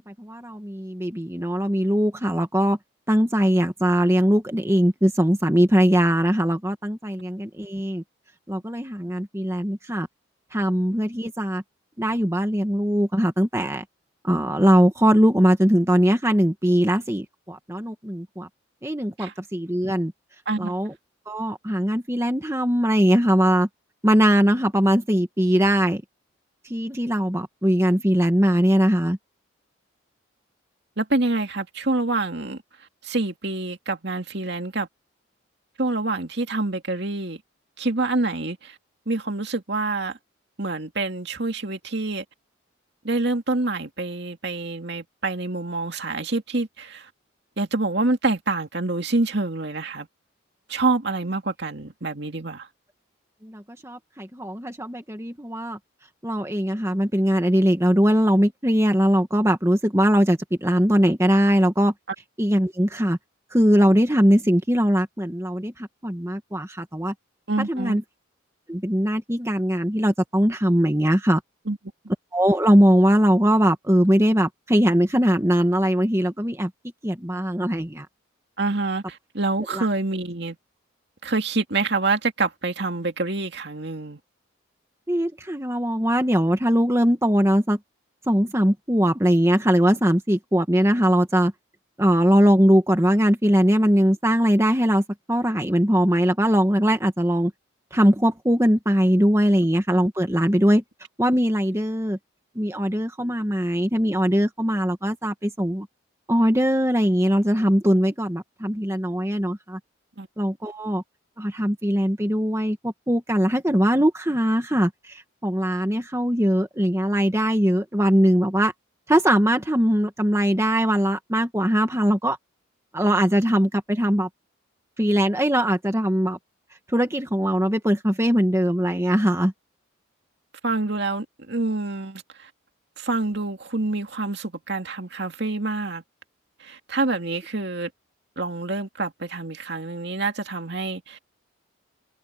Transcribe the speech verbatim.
ไป เพราะว่าเรามีเบบี๋เนาะ เรามีลูกค่ะ แล้วก็ตั้งใจอยากจะเลี้ยงลูกกันเอง คือ สอง สามีภรรยานะคะ เราก็ตั้งใจเลี้ยงกันเอง เราก็เลยหางาน Freelance ค่ะ ทำเพื่อที่จะได้อยู่บ้านเลี้ยงลูกอะค่ะ ตั้งแต่ เอ่อ เราคลอดลูกออกมาจนถึงตอนเนี้ยค่ะ หนึ่ง ปีและ สี่ ขวบเนาะ นก หนึ่ง ขวบ เอ๊ย หนึ่ง ขวบกับ สี่ เดือน อะแฮล้วะ ก็หางาน Freelance ทำ อะไรอย่างเงี้ยค่ะ มา มานานแล้วค่ะ ประมาณ สี่ ปีได้ ที่ ที่เราแบบลุยงาน Freelance มาเนี่ยนะคะ แล้วเป็นยังไงครับ ช่วงระหว่าง สี่ ปีกับงาน Freelance กับช่วงระหว่างที่ทำเบเกอรี คิดว่าอันไหนมีความรู้สึกว่า เหมือนเป็นช่วงชีวิตที่ได้เริ่มต้นใหม่ไป ไป ใน ไปในมุมมองสายอาชีพที่ อยากจะบอกว่ามันแตกต่างกันโดยสิ้นเชิงเลยนะครับ ชอบอะไรมากกว่ากัน แบบนี้ดีกว่า? เราก็ชอบขายของค่ะ ชอบเบเกอรี เพราะว่าเราเองอะค่ะ มันเป็นงานอดิเรกเราด้วย แล้วเราไม่เครียด แล้วเราก็แบบรู้สึกว่า เราอยากจะปิดร้านตอนไหนก็ได้ แล้วก็อะ อีกอย่างหนึ่งค่ะ คือเราได้ทำในสิ่งที่เรารัก เหมือนเราได้พักผ่อนมากกว่าค่ะ แต่ว่าถ้าทอือฮึ ำงาน เหมือนเป็นหน้าที่การงานที่เราจะต้องทำ อย่างเงี้ยค่ะ อือฮึ แล้วเรามองว่า เราก็แบบ เออ ไม่ได้แบบขยันขนาดนั้นอะไร บางทีเราก็มีแอบขี้เกียจบ้าง อะไรอย่างเงี้ย อะฮะ แบบแล้วเคยมี เคยคิดไหมคะว่า จะกลับไปทำเบเกอรีอีกครั้งหนึ่ง? คิดค่ะ เรามองว่า เดี๋ยวถ้าลูกเริ่มโตเนาะ สัก สองสาม ขวบ อะไรอย่างเงี้ยค่ะ หรือว่า สามสี่ ขวบเนี่ยนะคะ เราจะ เอ่อ เราลองดูก่อนว่างาน Freelance เนี่ย มันยังสร้างรายได้ให้เราสักเท่าไร มันพอไหม แล้วก็ลองแรก ๆ อาจจะลองทำควบคู่กันไปด้วย อะไรอย่างเงี้ยค่ะ ลองเปิดร้านไปด้วยว่า มีไรเดอร์ มีออร์เดอร์เข้ามาไหม ถ้ามีออร์เดอร์เข้ามา เราก็จะไปส่งออร์เดอร์ อะไรอย่างงี้ เราจะทำตุนไว้ก่อน แบบทำทีละน้อยอะเนาะคะ อือ แล้วก็ อ่า ทำ Freelance ไปด้วยควบคู่กัน แล้วถ้าเกิดว่าลูกค้าค่ะ ของร้านเนี่ยเข้าเยอะ อะไรเงี้ย รายได้เยอะ วันหนึ่งแบบว่า ถ้าสามารถทำกำไรได้วันละมากกว่า ห้าพัน เราก็ เราอาจจะทำ กลับไปทำแบบ Freelance เอ๊ย เราอาจจะทำแบบธุรกิจของเราเนาะ ไปเปิดคาเฟเหมือนเดิม อะไรอย่างเงี้ยค่ะ ฟังดูแล้ว อืม ฟังดูคุณมีความสุขกับการทำคาเฟมาก ถ้าแบบนี้คือลองเริ่มกลับไปทำอีกครั้งหนึ่งนี่น่าจะทำให้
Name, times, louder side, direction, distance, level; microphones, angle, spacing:
voice 1, 0.0-2.8 3.1-8.0 8.5-10.1 10.5-11.6 12.0-13.8 14.2-18.5 18.8-20.1 20.6-20.9 21.3-23.7 24.0-26.0 26.7-29.2 53.4-55.8 56.2-61.9 62.4-63.2 63.5-67.1 67.7-68.0 68.7-71.4 72.3-76.7 77.0-78.1 79.7-79.9 85.1-87.8 88.3-91.5 92.0-97.5 97.9-100.8 101.2-102.2 102.5-105.9 106.3-109.8 110.4-111.0 111.4-118.7 119.1-122.4 122.9-124.3 125.0-126.4 126.9-129.5, equal, 15° right, 1.6 m, -21 dB
voice 2, 31.0-32.6 33.0-34.9 35.8-37.4 37.8-38.7 39.1-40.2 40.6-42.2 43.0-47.1 47.6-50.1 50.7-52.7 67.5-68.0 71.7-71.8 78.6-80.6 81.2-84.2 110.2-110.3 130.6-132.5 133.0-136.0 136.6-137.9 138.4-141.2, right 2 dB, 55° right, 2.4 m, -26 dB
head